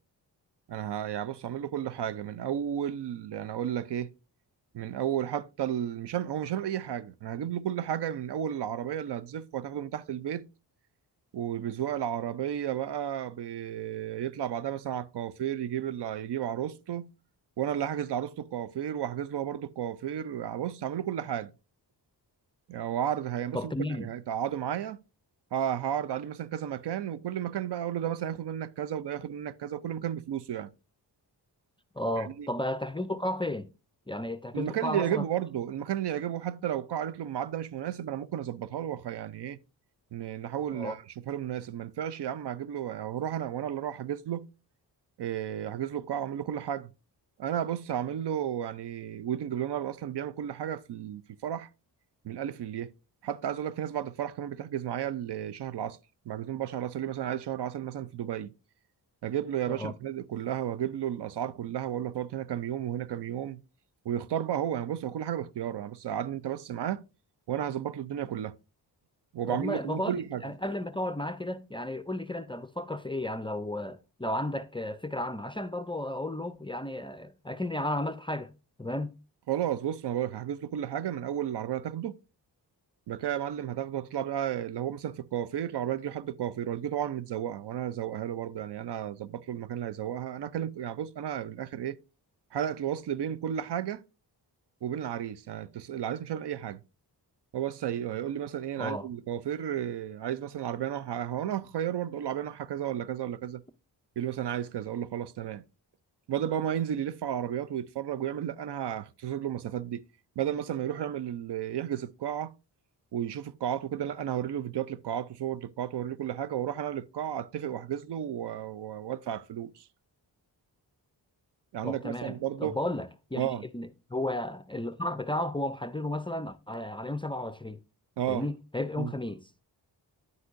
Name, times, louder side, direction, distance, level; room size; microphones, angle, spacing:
voice 1, 0.7-4.1 4.7-10.4 11.3-17.1 17.6-21.5 22.7-25.0 25.5-30.7 32.2-32.5 34.5-39.6 40.1-44.5 45.2-46.9 47.4-51.7 52.2-52.9 53.2-56.0 56.3-58.5 59.2-63.6 64.0-67.0 67.5-68.5 69.3-70.4 79.5-82.1 83.1-92.0 92.5-94.0 94.8-96.8 97.5-103.6 104.2-105.6 106.3-110.0 110.4-112.5 113.1-119.9 121.7-122.8 123.3-123.7 128.2-128.5 129.0-129.1, right 10 dB, 70° right, 0.6 m, -33 dB
voice 2, 23.5-24.1 32.0-33.7 34.1-35.2 40.7-41.0 59.7-59.9 69.5-70.1 70.4-78.5 78.8-79.1 98.8-99.1 121.8-123.5 123.7-127.8 128.3-129.4, left 1 dB, 15° left, 0.3 m, -33 dB
9.7 x 8.2 x 2.5 m
wide cardioid pair, 105°, 42 cm